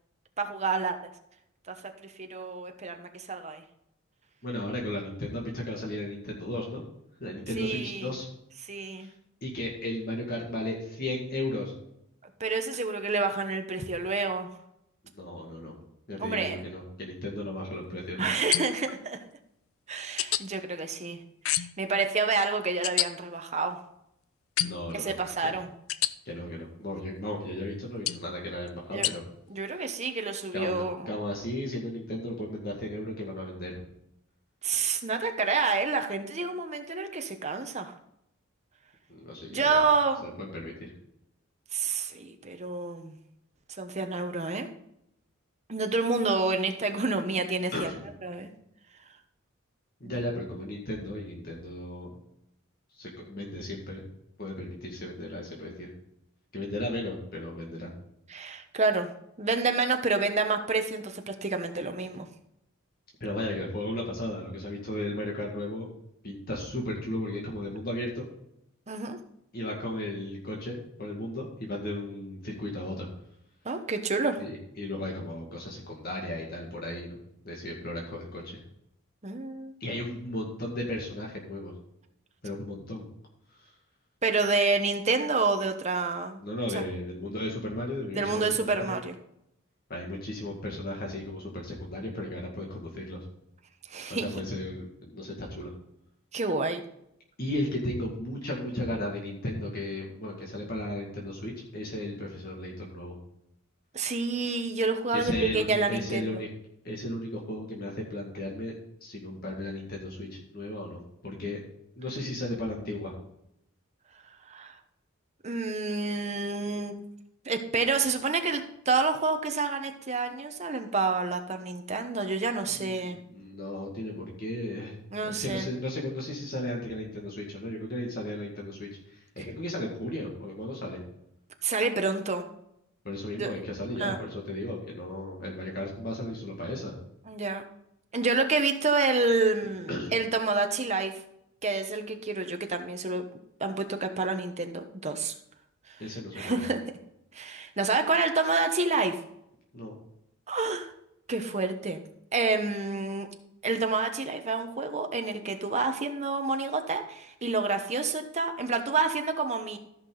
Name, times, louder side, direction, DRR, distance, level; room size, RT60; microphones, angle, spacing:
voice 1, 0.4-1.0 1.7-1.8 2.0-3.6 7.5-8.1 8.7-9.1 12.4-14.5 16.2-16.6 18.2-19.2 19.9-21.2 21.5-23.8 24.9-25.7 28.9-29.1 29.5-31.1 34.6-38.0 39.5-40.3 41.7-43.2 43.8-44.7 45.7-47.9 48.2-48.5 50.0-50.2 58.3-59.1 59.4-62.3 68.9-69.2 73.6-74.4 79.2-79.7 84.2-86.4 86.7-86.8 88.1-89.1 93.9-94.3 96.3-96.8 103.9-106.3 114.5-114.8 115.4-117.0 117.4-123.2 125.1-125.7 131.6-132.5 133.4-133.5 134.0-134.2 137.3-137.6 138.1-141.2 141.6-143.3 143.6-145.3 145.9-146.0 146.3-146.8 147.3-149.2 150.5-150.9 151.3-152.0 152.3-153.3 153.6-159.8, right 3 dB, 35° right, 6 dB, 1.0 m, -28 dB
voice 2, 4.4-6.8 7.2-8.3 9.0-9.1 9.4-11.7 15.2-15.7 16.1-18.2 24.6-25.1 25.4-25.5 26.3-29.2 30.5-33.8 39.1-39.8 40.2-40.9 47.7-48.0 50.0-52.1 52.9-54.0 54.4-55.9 56.5-57.9 63.2-65.9 66.2-68.3 69.5-73.1 74.4-77.2 77.4-78.6 79.8-81.7 82.4-83.0 83.6-83.7 86.4-89.0 89.9-93.2 94.1-95.7 97.4-103.2 105.1-106.5 106.8-108.7 109.0-111.6 112.0-113.2 122.8-124.9 125.2-131.0 133.0-136.9 139.9-140.1 146.0-146.6 149.7-149.9, left 1 dB, 45° left, -2 dB, 2.1 m, -35 dB
sound 1, 18.5-18.9 20.2-20.4 21.4-21.8 22.8-23.1 24.6-24.9 25.9-26.1 28.1-28.3 29.0-29.1, left 13 dB, 75° left, 0.4 m, -28 dB
14.0 x 6.0 x 3.9 m, 0.78 s
head